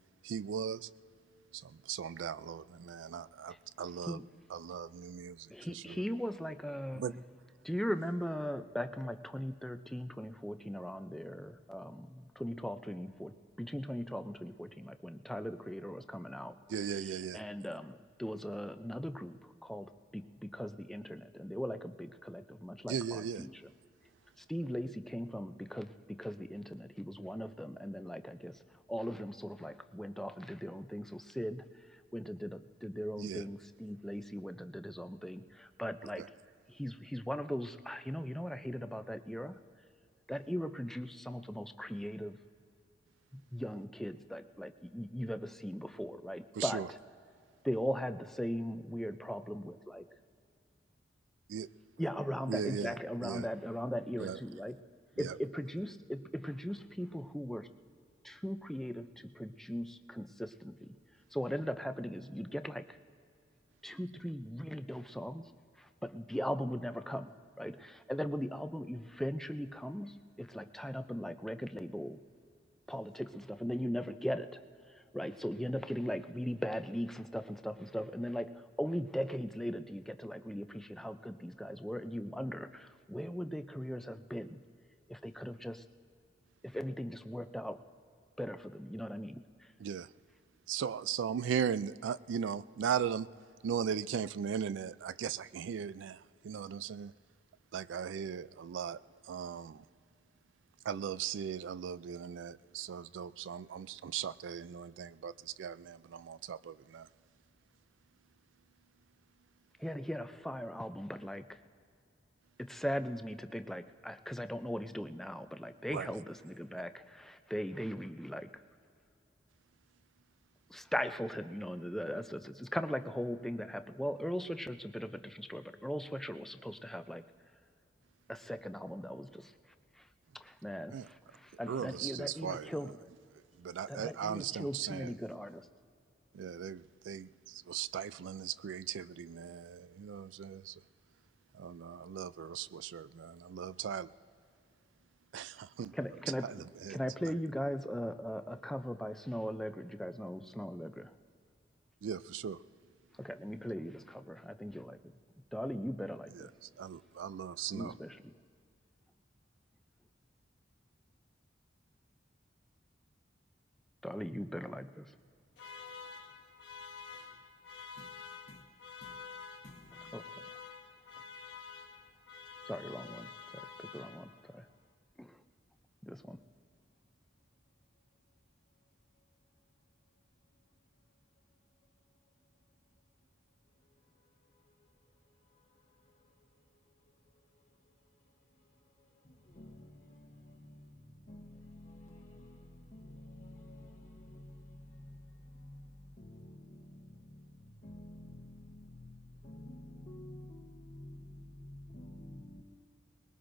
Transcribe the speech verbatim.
he was. So, so I'm downloading it, man. I, I, I love, I love new music. He, sure. he was like a. But, do you remember back in like twenty thirteen, twenty fourteen, around there, um, twenty twelve, twenty fourteen, between twenty twelve and twenty fourteen, like when Tyler the Creator was coming out. Yeah, yeah, yeah, yeah. And um, there was a, another group called Be- Because the Internet, and they were like a big collective, much like yeah, yeah, yeah. Steve Lacy came from because because the Internet. He was one of them, and then like I guess all of them sort of like went off and did their own thing. So Sid went and did a, did their own yeah. thing. Steve Lacy went and did his own thing. But like he's he's one of those. You know you know what I hated about that era? That era produced some of the most creative young kids that like you've ever seen before, right? For but sure. They all had the same weird problem with like. Yeah. Yeah, around that yeah, exactly yeah, around yeah. that around that era yeah. too, right? It, yeah. it produced it, it produced people who were too creative to produce consistently. So what ended up happening is you'd get like two, three really dope songs, but the album would never come, right? And then when the album eventually comes, it's like tied up in like record label politics and stuff, and then you never get it. Right, so you end up getting like really bad leaks and stuff and stuff and stuff, and then like only decades later do you get to like really appreciate how good these guys were, and you wonder where would their careers have been if they could have just, if everything just worked out better for them. You know what I mean? Yeah. So, so I'm hearing, uh, you know, now that I'm knowing that he came from the Internet, I guess I can hear it now. You know what I'm saying? Like I hear it a lot. Um, I love Sid. I love the Internet. So it's dope. So I'm I'm I'm shocked that I didn't know anything about this guy, man. But I'm on top of it now. He had he had a fire album, but like, it saddens me to think like, because I, I don't know what he's doing now. But like, they right. held this nigga back. They they really like stifled him. You know, that's, that's it's kind of like the whole thing that happened. Well, Earl Sweatshirt's a bit of a different story, but Earl Sweatshirt was supposed to have like a second album that was just. Man, yeah. Earl that, that, that even killed. But I, that, that I understand what you're saying. So many good artists. Yeah, they they were stifling his creativity, man. You know what I'm saying? So, I don't know. I love Earl Sweatshirt, man. I love Tyler. Can I can Tyler, I man. can I play you guys a, a, a cover by Snow Allegra? Do you guys know Snow Allegra? Yeah, for sure. Okay, let me play you this cover. I think you'll like it. Dolly, you better like it. Yes, I I love Snow. Especially. Dolly, you better like this. Oh, sorry. Sorry, wrong one. Sorry, pick the wrong one. Sorry. This one.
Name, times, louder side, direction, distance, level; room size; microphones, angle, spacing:
voice 1, 0.2-0.9 1.5-4.2 4.5-6.0 6.9-7.1 16.7-17.4 22.9-23.5 33.2-33.4 36.2-36.3 46.5-46.9 51.5-51.7 52.5-52.9 53.2-53.5 54.2-54.4 55.2-55.4 89.8-90.1 90.7-93.3 93.6-97.1 97.7-99.0 99.2-99.8 100.8-107.1 115.9-116.1 130.9-131.1 131.7-132.7 133.6-135.1 136.3-140.8 141.5-144.1 145.3-146.0 146.4-147.0 152.0-152.6 156.3-157.9, right 7 dB, 85° right, 0.3 m, -38 dB
voice 2, 5.5-7.2 7.6-16.6 17.0-23.6 24.4-36.3 36.7-39.6 40.3-42.4 43.3-47.0 47.6-50.0 52.0-54.8 55.2-57.7 58.2-61.0 61.3-63.0 63.8-72.2 72.9-84.6 85.1-85.8 86.6-87.9 88.4-89.7 109.8-111.6 112.6-118.6 120.7-127.3 128.3-129.5 129.9-130.1 130.3-133.1 133.9-135.7 145.9-146.5 146.9-151.1 153.2-155.0 155.5-156.5 157.7-158.4 164.0-165.2 170.1-170.5 172.7-174.7 175.2-175.4 176.0-176.4, equal, ahead, 0.4 m, -39 dB
sound 1, 165.6-174.6, left 5 dB, 75° left, 1.3 m, -49 dB
voice 3, 169.6-170.1 176.9-177.0 177.4-202.6, left 1 dB, 45° left, 1.0 m, -54 dB
22.0 x 20.5 x 2.6 m
head